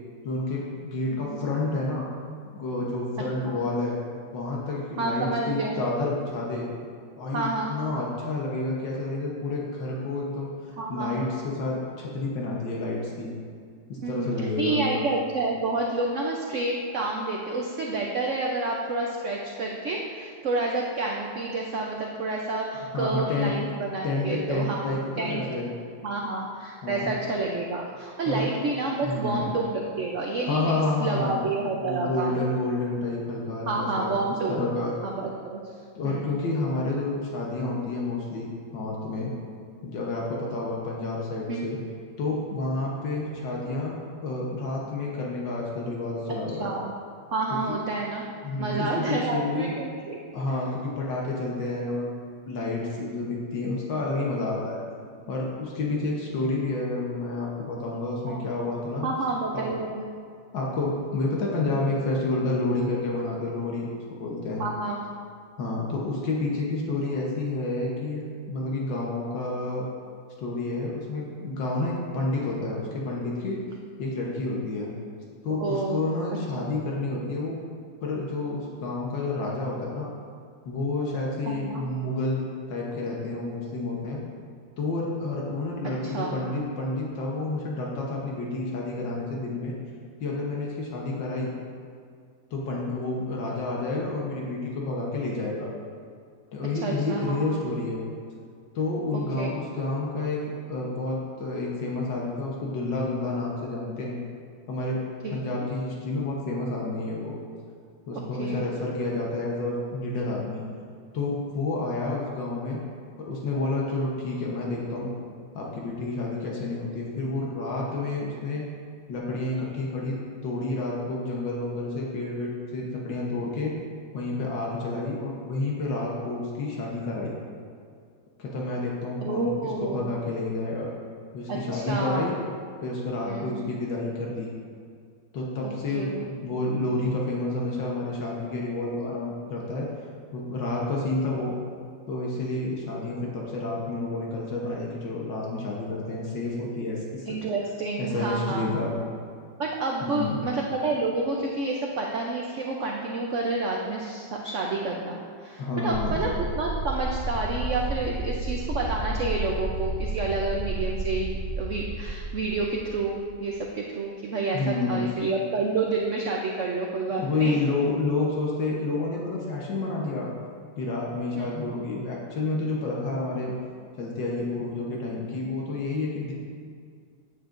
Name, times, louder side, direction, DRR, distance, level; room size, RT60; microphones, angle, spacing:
voice 1, 0.2-2.1 2.5-4.0 4.3-6.7 7.2-10.5 10.9-13.3 13.9-15.1 22.7-23.6 24.0-25.7 26.8-27.2 28.3-28.6 29.0-29.5 30.4-31.3 31.8-34.2 34.5-34.9 36.0-39.3 39.8-41.8 42.2-44.0 44.2-46.7 47.5-47.6 48.4-49.7 50.3-52.1 52.5-54.8 55.3-59.1 59.5-59.6 60.5-63.9 64.2-64.6 65.6-69.9 70.4-73.6 74.0-74.9 75.4-77.6 78.0-80.1 80.6-84.2 84.8-89.7 90.2-91.5 92.5-95.7 96.5-98.1 98.7-104.2 104.7-105.0 105.3-107.4 108.1-110.6 111.1-112.8 113.2-115.1 115.5-118.6 119.1-120.2 120.4-123.7 124.1-127.3 128.4-130.9 131.3-132.3 132.8-134.5 135.3-139.9 140.3-141.5 142.1-147.4 148.0-148.9 150.0-150.4 155.6-156.2 164.5-165.1 167.2-170.3 170.8-173.5 174.0-176.3, left 2 dB, 75° left, -3 dB, 1.7 m, -29 dB
voice 2, 1.1-1.5 3.4-3.6 5.0-5.8 7.3-7.8 10.8-11.3 14.0-25.4 26.0-30.7 31.0-32.4 33.6-34.7 35.0-35.6 36.0-36.4 41.5-41.9 46.3-46.9 47.3-48.2 48.6-50.2 55.2-55.3 58.2-58.4 59.0-60.1 64.6-65.0 75.6-76.0 81.5-81.8 86.0-86.4 96.8-97.6 99.1-99.5 105.2-105.3 105.6-105.7 108.4-108.6 129.2-130.0 131.5-132.2 133.3-133.7 135.6-136.3 136.8-136.9 147.3-148.7 149.6-156.3 156.6-167.5 171.4-171.8, right 3 dB, 65° right, -1 dB, 0.7 m, -29 dB
sound 1, 155.9-163.5, right 1 dB, 5° left, 1.9 m, -32 dB
9.2 x 9.1 x 2.5 m, 2.1 s
omnidirectional pair, 2.0 m